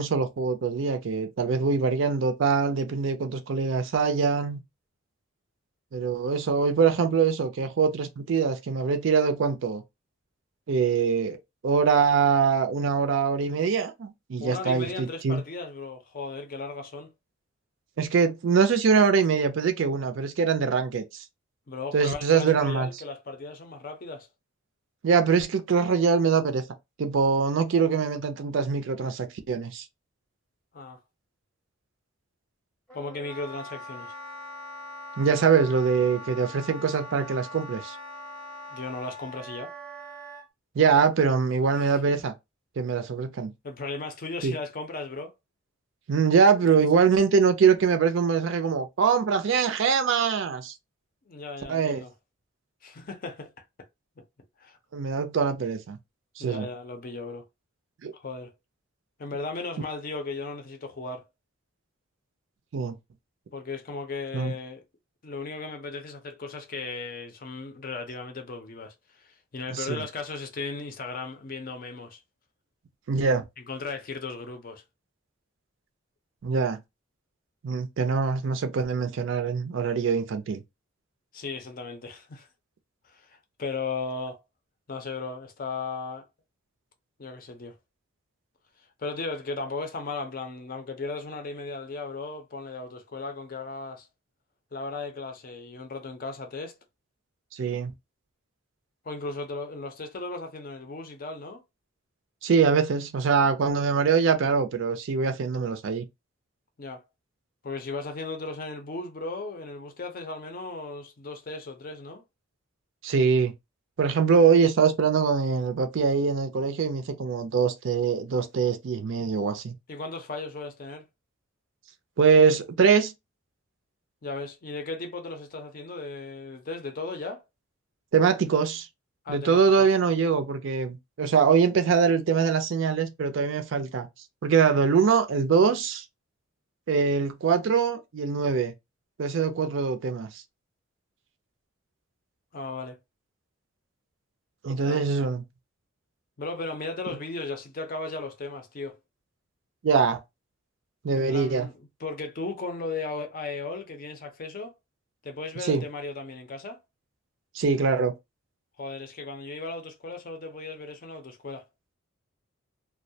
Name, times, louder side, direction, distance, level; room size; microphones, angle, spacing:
voice 1, 0.0-4.6 5.9-9.8 10.7-11.4 11.6-15.4 18.0-21.2 21.9-22.9 25.0-26.6 27.0-29.8 35.2-38.0 40.8-42.3 42.8-43.5 44.4-44.5 46.1-50.7 51.7-52.0 54.9-56.0 56.4-56.7 58.0-58.1 62.7-63.0 64.3-64.5 69.7-70.0 73.1-73.4 76.4-76.8 77.6-80.6 97.6-97.9 102.4-106.0 113.0-113.5 114.0-119.7 122.2-123.1 128.1-128.9 129.3-134.1 134.4-136.0 136.9-138.7 139.2-140.4 144.6-145.4 149.8-150.2 151.0-151.7 155.6-155.8 157.6-158.1, right 6 dB, 65° right, 0.4 m, -23 dB
voice 2, 14.4-17.1 21.7-24.3 30.7-31.0 32.9-34.1 38.7-39.7 41.8-42.0 43.6-45.3 46.6-46.8 51.3-52.1 52.8-53.5 54.6-54.8 56.4-57.4 58.1-58.5 59.2-61.3 63.5-64.8 65.2-72.2 73.6-74.8 81.3-82.5 83.0-84.4 84.9-86.2 87.2-87.7 89.0-94.1 94.7-96.8 99.0-101.6 106.8-107.0 107.6-112.2 119.9-121.0 124.2-127.4 129.2-129.9 142.5-143.0 144.9-145.0 146.4-149.0 151.2-151.7 152.0-154.7 155.2-156.8 158.8-161.7, left 3 dB, 45° left, 0.5 m, -36 dB
Wind instrument woodwind instrument, 32.9-40.5, left 1 dB, 5° left, 0.7 m, -42 dB
2.2 x 2.1 x 2.6 m
head